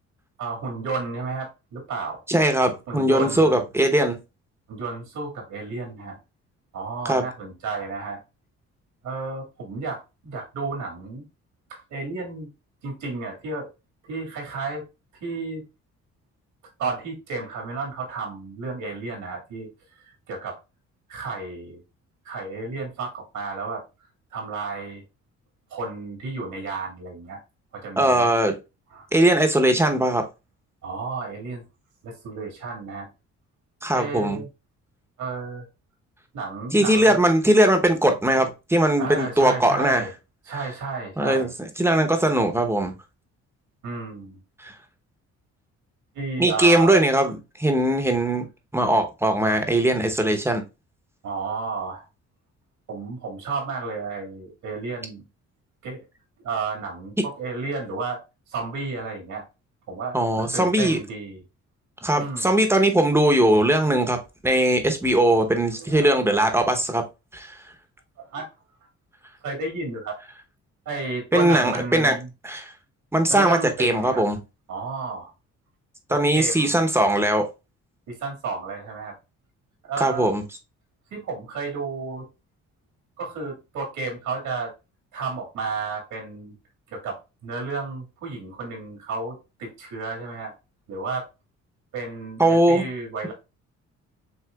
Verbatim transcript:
อ่าหุ่นยนต์ใช่ไหมครับหรือเปล่าใช่ครับหุ่นยนต์หุ่นยนต์สู้กับเอเลี่ยนหุ่นยนต์สู้กับเอเลี่ยนนะฮะอ๋อครับน่าสนใจนะฮะเออผมอยากอยากดูหนังเอเลี่ยนจริงๆอ่ะที่ที่คล้ายๆที่ตอนที่เจมส์คาเมรอนเขาทำเรื่องเอเลี่ยนนะฮะที่เกี่ยวกับไข่ไข่เอเลี่ยนฟักออกมาแล้วแบบทำลายคนที่อยู่ในยานอะไรอย่างเงี้ยพอจะเอ่มีไหมฮะอเอเลี่ยนไอโซเลชันป่ะครับอ๋อเอเลี่ยนเรส u ูเลชันนะฮะครับผมเอเออหนังที่หนังที่เลือดมันที่เลือดมันเป็นกรดไหมครับที่มันอ่าเป็นตัวใช่ใช่เกาะหน้าใช่ใช่เออใช่ที่เรื่องนั้นก็สนุกครับผมอืมที่มีเกมเอ่อด้วยเนี่ยครับเห็นเห็นมาออกออกมาเอเลียนไอโซเลชันอ๋อผมผมชอบมากเลยไอเอเลี่ยนเกเอ่อหนังพวกเอเลี่ยนหรือว่าซอมบี้อะไรอย่างเงี้ยผมว่าอ๋อมันตื่นซอมบี้เต้นดีครับอืมซอมบี้ตอนนี้ผมดูอยู่เรื่องหนึ่งครับใน เอช บี โอ เป็นที่อเรื่อง The Last of Us ครับอ่ะเคยได้ยินอยู่ครับไอตัวเป็นหนังหนังมันเป็นหนังมันสเนื้อเรื่องมันร้างมาจากเกเป็นยังไงครับมครับผมอ๋อตอนนี้เกมซีซั่นสองแล้วซีซั่นสองเลยใช่ไหมครับเอ่อครับผมที่ผมเคยดูก็คือตัวเกมเขาจะทำออกมาเป็นเกี่ยวกับเนื้อเรื่องผู้หญิงคนหนึ่งเขาติดเชื้อใช่ไหมฮะหรือว่าเป็นเขา แอนตี้ไวรัส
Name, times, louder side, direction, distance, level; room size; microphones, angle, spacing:
voice 1, 0.4-2.2 2.9-3.6 4.7-6.2 6.7-8.2 9.0-11.3 11.7-12.5 12.8-13.7 14.1-14.8 15.2-15.6 16.8-19.7 20.0-20.6 21.1-21.8 22.2-23.8 24.3-25.0 25.7-27.4 27.7-28.3 28.9-29.1 30.8-31.6 32.0-33.1 33.9-34.5 35.2-35.7 36.3-37.2 39.0-40.1 40.5-41.5 43.8-44.4 46.1-47.1 51.2-52.1 52.9-55.2 55.8-56.1 56.4-58.2 58.5-59.4 59.9-61.4 62.2-62.6 65.8-66.1 68.3-68.5 69.4-70.1 70.9-72.3 73.3-74.2 74.7-75.3 76.1-76.8 78.1-79.1 79.8-80.3 81.1-82.3 83.2-84.7 85.1-86.5 86.9-90.5 90.9-91.3 91.9-93.3, right 4 dB, 80° right, 2.0 m, -32 dB
voice 2, 2.3-4.2 7.0-7.2 28.0-28.6 29.1-30.3 33.8-34.4 36.7-40.1 41.2-42.9 44.6-44.7 46.4-48.5 48.7-50.6 60.1-61.0 62.0-67.0 67.3-67.5 71.3-72.2 72.4-72.7 73.1-74.4 76.1-77.5 80.0-80.4 92.4-92.8, right 1 dB, 10° right, 0.9 m, -20 dB
7.6 x 2.9 x 2.3 m
cardioid pair, 90°, 30 cm